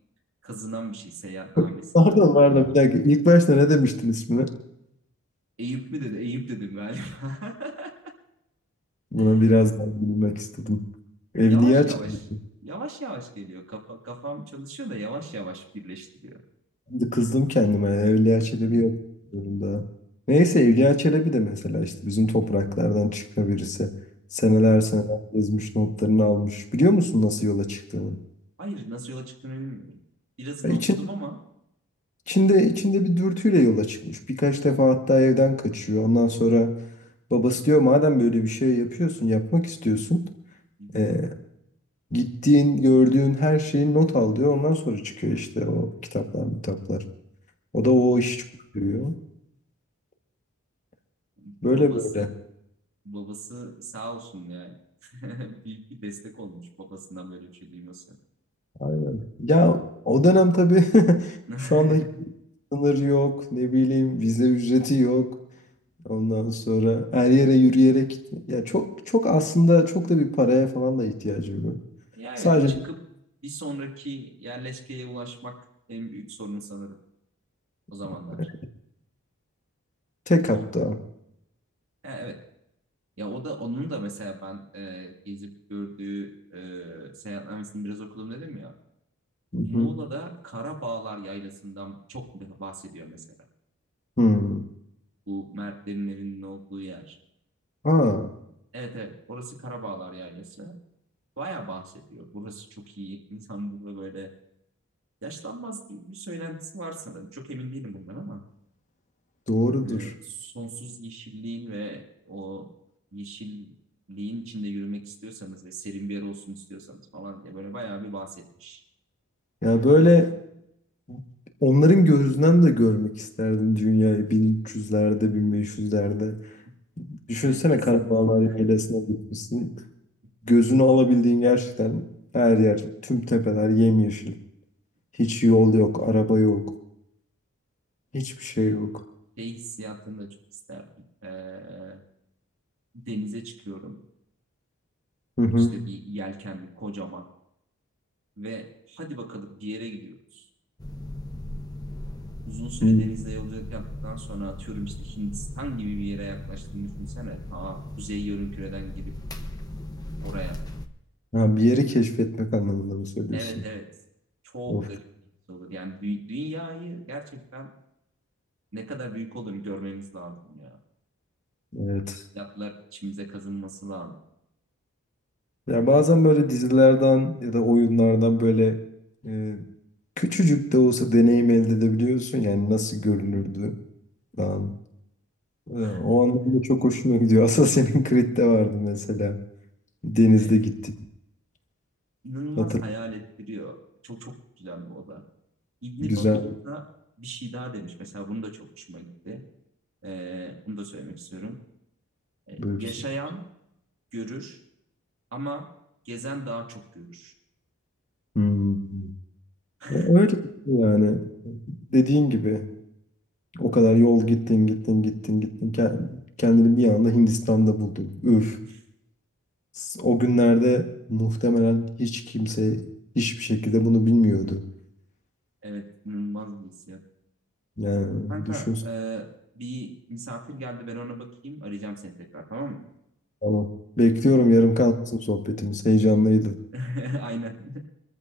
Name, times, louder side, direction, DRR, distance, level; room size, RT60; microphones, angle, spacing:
voice 1, 0.4-2.2 5.6-7.9 9.2-9.4 11.4-12.2 12.6-16.4 18.6-18.8 24.6-24.8 28.6-30.0 30.4-31.4 40.8-41.0 47.9-48.2 51.4-52.3 53.0-54.8 55.0-58.2 61.5-62.2 72.1-73.0 73.4-75.6 75.9-77.0 77.9-78.4 80.5-80.6 82.0-82.4 83.2-88.7 89.6-93.2 95.3-97.2 98.7-100.8 101.4-104.3 105.2-108.4 109.8-112.6 113.1-113.7 114.1-118.3 118.6-118.8 127.4-128.1 128.4-128.5 139.4-140.3 140.7-140.8 141.2-142.0 142.9-144.0 145.6-147.2 148.4-150.4 152.5-159.1 160.2-160.6 163.3-163.9 164.4-165.0 165.5-167.7 168.7-170.8 171.9-172.0 172.3-174.1 183.2-183.5 185.8-186.0 190.4-190.5 192.2-193.7 194.0-195.2 195.8-196.8 197.2-199.4 200.0-201.6 202.5-203.4 204.1-204.6 205.3-205.7 206.1-207.3 209.8-210.1 225.6-227.0 228.3-229.3 229.5-232.8 234.4-234.5 236.7-237.9, right 1 dB, 60° right, 1 dB, 1.9 m, -36 dB
voice 2, 1.9-4.5 9.1-10.8 11.3-11.9 16.9-18.9 19.3-19.8 20.3-23.9 24.3-28.2 30.6-31.0 32.3-36.7 37.3-40.2 40.9-41.3 42.1-47.0 47.7-48.4 48.7-49.1 51.6-52.3 58.8-61.4 61.7-62.0 62.7-65.3 66.0-71.8 72.4-72.7 80.3-80.9 89.5-89.9 94.2-94.6 97.8-98.3 109.5-110.1 119.6-120.3 121.1-121.2 121.6-126.3 127.0-129.7 130.5-132.0 132.3-134.3 135.2-136.6 138.1-138.9 145.4-145.7 152.8-153.0 161.3-163.4 164.7-164.8 171.7-172.1 175.7-178.8 179.2-179.6 180.2-183.7 184.4-184.7 185.7-189.4 190.0-190.7 192.6-192.7 196.0-196.4 202.6-202.8 208.3-209.1 209.9-210.4 210.6-211.6 211.9-212.7 213.6-218.6 219.8-222.9 223.1-224.6 227.8-228.8 233.4-233.7 234.0-236.6, left 1 dB, 35° left, 5 dB, 1.3 m, -21 dB
sound 1, 150.8-160.9, left 1 dB, 15° left, 0.7 m, -36 dB
25.5 x 14.0 x 2.5 m, 0.75 s
head